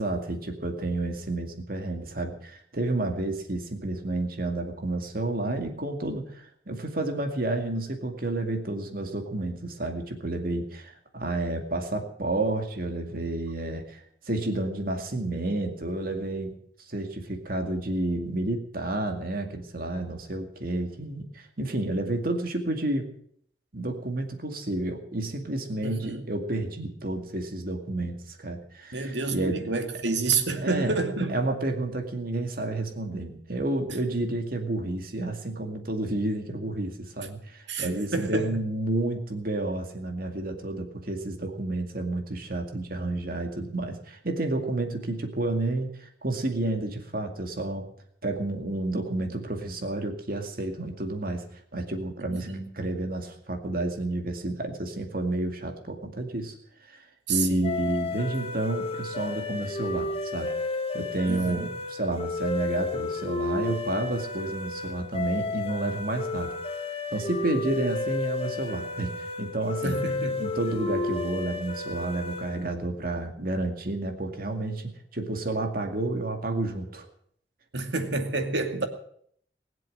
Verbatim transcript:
Exato, e tipo, eu tenho esse mesmo perrengue, sabe? Teve uma vez que simplesmente andava com meu celular e com todo. Eu fui fazer uma viagem, não sei por que eu levei todos os meus documentos, sabe? Tipo, eu levei ah, é, passaporte, eu levei é, certidão de nascimento, eu levei certificado de militar, né? Aquele, sei lá, não sei o quê. Que... Enfim, eu levei todo tipo de documento possível e simplesmente Uhum. eu perdi todos esses documentos, cara. Meu Deus, E Mimi, como é aí, que tu fez isso? é, é uma pergunta que ninguém sabe responder. Eu, eu diria que é burrice, assim como todos dizem que é burrice, sabe? Mas isso deu muito B O assim na minha vida toda, porque esses documentos é muito chato de arranjar e tudo mais. E tem documento que, tipo, eu nem consegui ainda de fato, eu só pego um, um documento professório que aceitam e tudo mais. Mas, tipo, para me Uhum. inscrever nas faculdades e universidades, assim, foi meio chato por conta disso. Sim. E desde então eu só ando com meu celular, sabe? Eu tenho, Uhum. sei lá, uma C N H pelo celular, eu pago as coisas no celular também e não levo mais nada. Então, se pedirem assim, é o meu celular. Então, assim, em todo lugar que eu vou, eu levo meu celular, levo o carregador para garantir, né? Porque realmente, tipo, o celular apagou, eu apago junto.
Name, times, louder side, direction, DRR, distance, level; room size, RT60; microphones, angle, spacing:
voice 1, 0.0-23.1 23.7-29.7 30.5-31.0 31.3-47.9 48.2-56.5 56.8-60.5 60.9-66.5 67.1-70.0 70.4-77.1, right 2 dB, 55° right, 4 dB, 2.2 m, -30 dB
voice 2, 25.8-26.2 28.9-31.4 37.7-38.5 52.3-52.7 57.3-57.7 61.3-61.7 69.8-70.4 77.7-78.8, right 3 dB, 85° right, 6 dB, 2.3 m, -28 dB
sound 1, 57.6-72.7, left 3 dB, 35° left, 1.6 m, -32 dB
20.5 x 7.6 x 9.1 m, 0.64 s
head